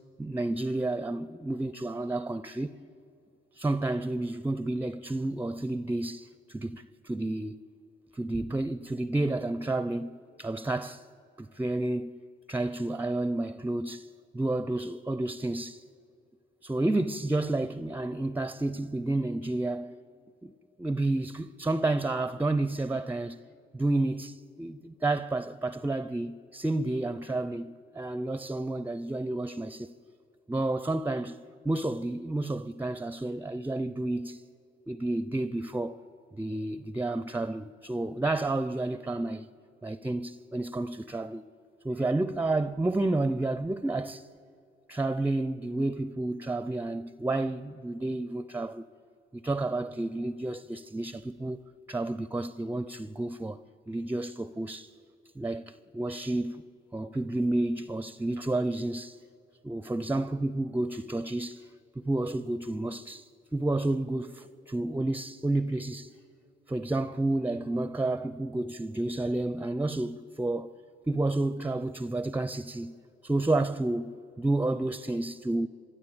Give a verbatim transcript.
Nigeria, I'm moving to another country. Sometimes maybe it's going to be like two or three days to the to the to the pre- to the day that I'm traveling. I'll start preparing, try to iron my clothes, do all those all those things. So if it's just like an interstate within Nigeria, maybe it's good. Sometimes I've done it several times, doing it that pas- particular day, same day I'm traveling. I'm not someone that usually rush myself. But sometimes, most of the most of the times as well, I usually do it maybe a day before the the day I'm traveling. So that's how I usually plan my my things when it comes to traveling. So if you are looking at moving on, if you are looking at traveling, the way people travel and why do they even travel. We talk about the religious destination. People travel because they want to go for religious purpose, like worship or pilgrimage or spiritual reasons. So, for example, people go to churches. People also go to mosques. People also go f- to holy holy places. For example, like Mecca, people go to Jerusalem, and also for people also travel to Vatican City. So so as to do all those things to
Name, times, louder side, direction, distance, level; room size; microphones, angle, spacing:
voice 1, 0.2-2.8 3.6-7.6 8.1-11.0 11.4-12.1 12.5-14.1 14.3-15.8 16.6-20.0 20.4-20.5 20.8-23.4 23.7-29.9 30.5-31.4 31.6-34.4 34.9-36.0 36.3-39.5 39.8-41.5 41.8-44.3 44.9-48.8 49.3-51.6 51.9-53.6 53.9-54.9 55.4-56.6 56.9-59.2 59.6-61.7 62.0-66.1 66.7-70.7 71.1-73.0 73.2-75.7, right 2 dB, 10° right, 0.5 m, -30 dB
23.5 x 12.5 x 8.7 m
cardioid pair, 90°, 20 cm